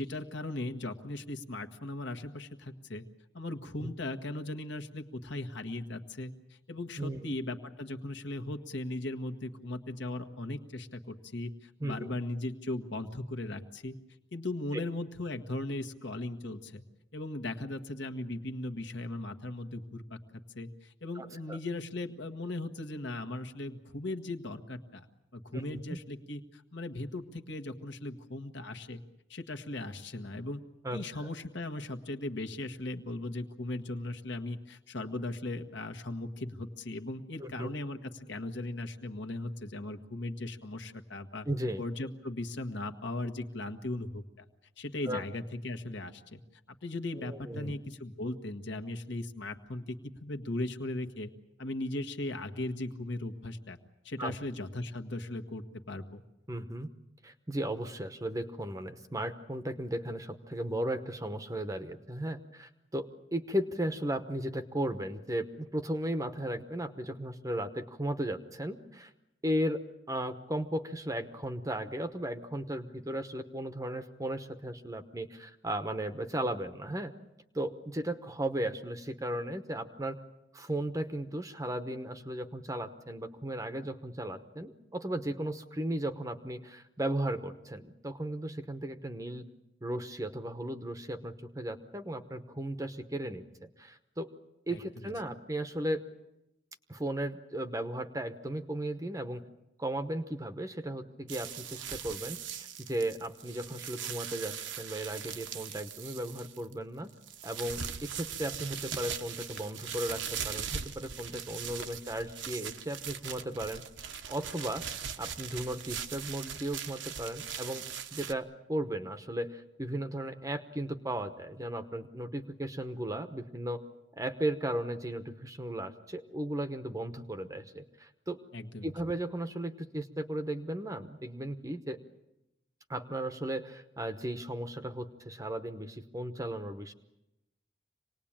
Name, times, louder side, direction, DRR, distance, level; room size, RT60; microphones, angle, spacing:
voice 1, 0.0-3.0 3.3-14.0 14.3-16.8 17.1-20.2 20.5-25.1 25.3-29.0 29.3-30.6 30.9-41.5 41.8-44.4 44.8-46.4 46.7-51.3 51.6-53.8 54.0-56.2 94.7-94.8 128.5-128.9, left 2 dB, 65° left, 7 dB, 1.5 m, -38 dB
voice 2, 7.0-7.3 11.8-12.1 21.1-21.6 25.5-26.0 30.8-31.3 37.4-37.7 41.5-41.8 45.1-45.2 47.1-47.7 54.2-54.3 56.5-56.9 57.2-69.1 69.4-77.1 77.5-80.2 80.5-89.5 89.8-94.3 94.7-96.0 96.9-99.4 99.8-102.4 102.8-107.1 107.4-113.8 114.3-114.9 115.2-117.8 118.1-123.8 124.1-128.4 128.8-132.0 132.9-136.9, right 1 dB, 15° right, 9 dB, 1.0 m, -36 dB
sound 1, 101.3-106.7 107.1-118.3, right 8 dB, 70° right, 1.1 m, -40 dB
26.5 x 19.5 x 8.8 m, 0.92 s
head